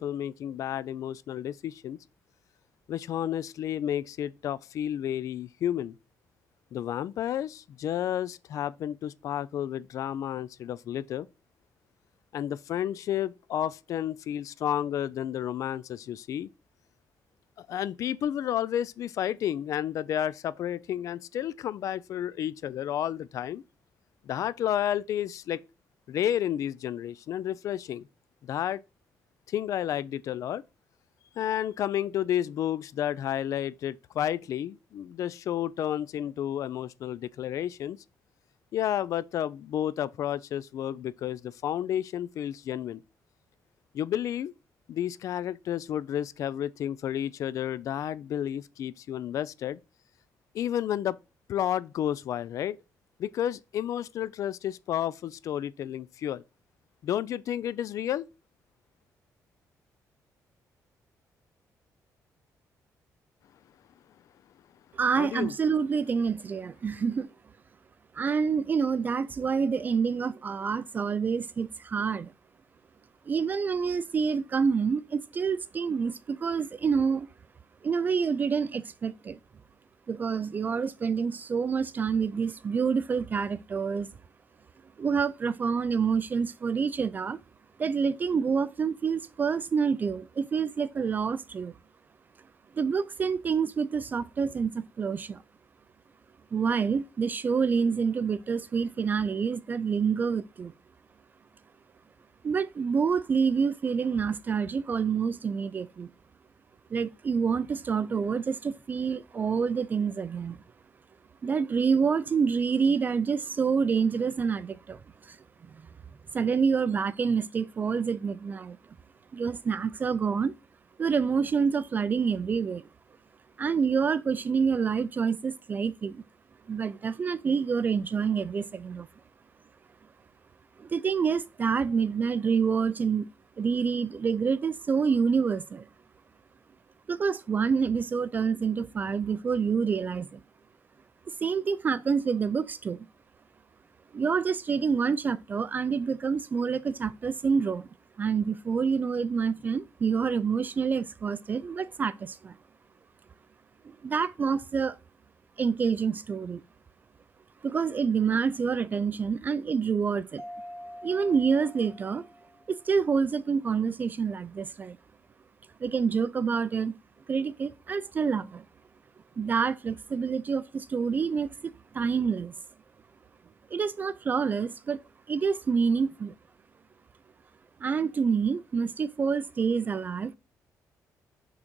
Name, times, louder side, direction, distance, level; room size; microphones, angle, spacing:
voice 1, 0.0-2.0 2.9-5.9 6.7-11.3 12.3-16.5 17.6-23.6 24.3-25.6 26.1-28.1 28.4-28.8 29.5-30.6 31.4-38.0 38.7-43.0 43.9-44.5 44.9-49.8 50.5-51.2 51.5-52.8 53.2-56.4 57.0-58.3 65.2-65.5, left 10 dB, 60° left, 0.3 m, -31 dB
voice 2, 65.0-67.3 68.1-72.3 73.3-77.3 77.8-79.4 80.1-84.1 85.0-87.4 87.8-91.8 92.7-95.4 96.5-100.7 102.4-106.1 106.9-110.6 111.4-115.0 115.2-115.4 116.3-118.8 119.3-120.5 121.0-122.8 123.6-126.2 126.7-129.1 130.8-133.3 133.6-135.9 137.1-140.4 141.3-143.0 144.1-147.8 148.2-152.6 153.8-155.0 155.6-156.6 157.6-160.4 161.0-162.2 162.7-165.0 165.8-166.9 167.3-168.6 169.4-172.5 173.7-175.0 175.3-176.3 177.8-180.3, right 6 dB, 30° right, 0.3 m, -27 dB
Mallet percussion, 160.4-162.9, left 1 dB, 10° left, 0.7 m, -45 dB
6.2 x 3.8 x 6.0 m
cardioid pair, 170°, 6 cm